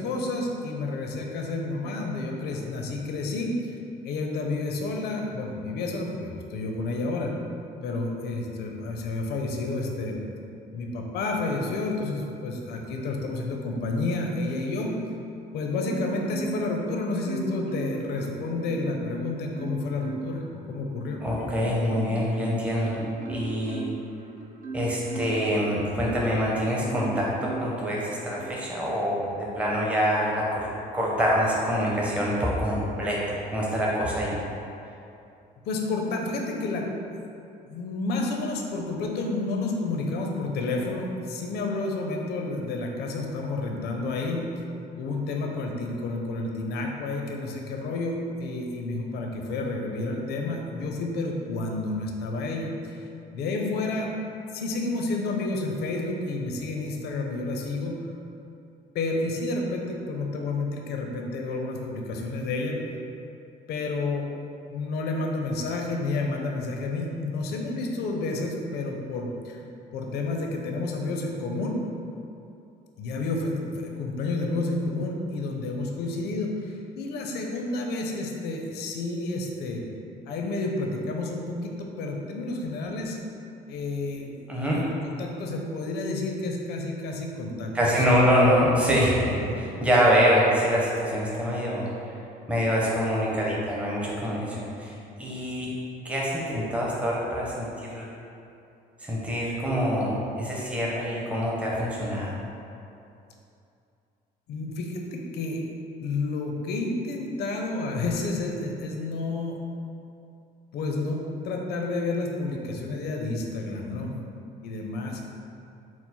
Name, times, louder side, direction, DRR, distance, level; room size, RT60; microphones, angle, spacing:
voice 1, 0.0-3.8 4.0-7.3 7.8-10.2 10.7-14.9 15.5-21.2 35.7-36.9 37.2-37.3 37.6-44.5 45.0-54.1 54.5-58.0 58.9-62.8 63.7-64.3 64.7-69.6 69.9-71.8 73.0-79.8 80.3-83.2 83.7-88.0 89.4-89.6 104.5-105.6 106.0-109.6 110.7-114.2 114.6-115.2, left 2 dB, 75° left, 1 dB, 0.6 m, -30 dB
Marimba xylophone, 15.8-16.8 17.2-19.1 19.5-20.4 21.0-26.4 26.9-27.8 28.3-28.6, right 4 dB, 50° right, 0.5 m, -37 dB
voice 2, 21.2-23.0 23.3-23.8 24.7-30.7 30.9-33.2 33.5-34.3 84.5-84.8 87.7-89.4 89.8-91.9 92.5-95.7 96.0-98.1 99.0-102.4, equal, 5° right, -5 dB, 0.7 m, -25 dB
4.5 x 2.0 x 4.0 m, 2.7 s
cardioid pair, 110°, 17 cm